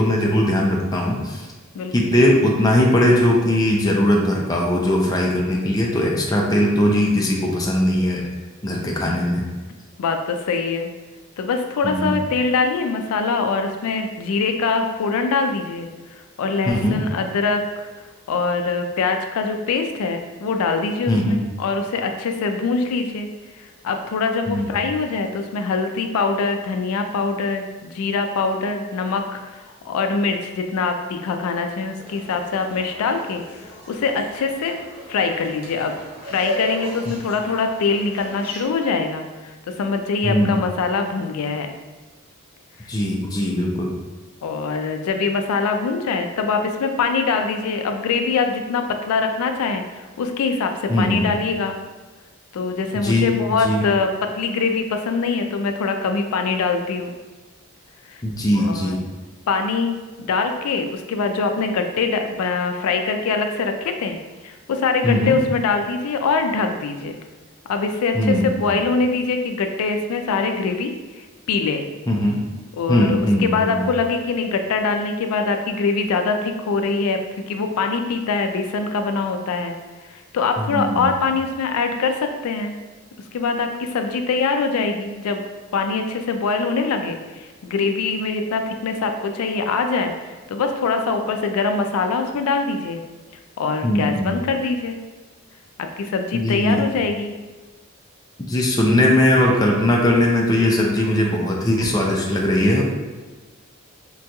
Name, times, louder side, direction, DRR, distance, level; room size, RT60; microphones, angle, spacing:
voice 1, 0.0-1.5 1.9-8.2 8.6-9.4 11.8-12.2 16.7-17.0 21.1-21.4 24.5-24.7 40.2-40.5 42.9-43.9 50.9-51.3 52.9-53.3 53.6-53.9 58.2-59.0 65.0-65.4 68.1-68.7 72.1-72.4 72.9-73.8 80.6-81.1 93.8-94.3 96.3-96.9 98.5-102.8, left 1 dB, 15° left, -2 dB, 0.4 m, -19 dB
voice 2, 10.0-10.9 11.4-17.9 18.3-23.3 23.6-34.8 35.1-35.9 36.2-41.7 44.4-51.8 52.5-57.1 58.1-58.2 58.6-59.0 59.5-64.2 64.4-67.2 67.7-71.8 72.8-77.2 77.5-79.7 80.0-82.7 83.3-85.4 85.7-93.0 93.6-95.0 95.8-97.3, left 4 dB, 85° left, 5 dB, 0.3 m, -23 dB
sound 1, 32.0-38.7, left 1 dB, 25° right, 0.6 m, -35 dB
3.7 x 2.8 x 2.2 m, 1.3 s
head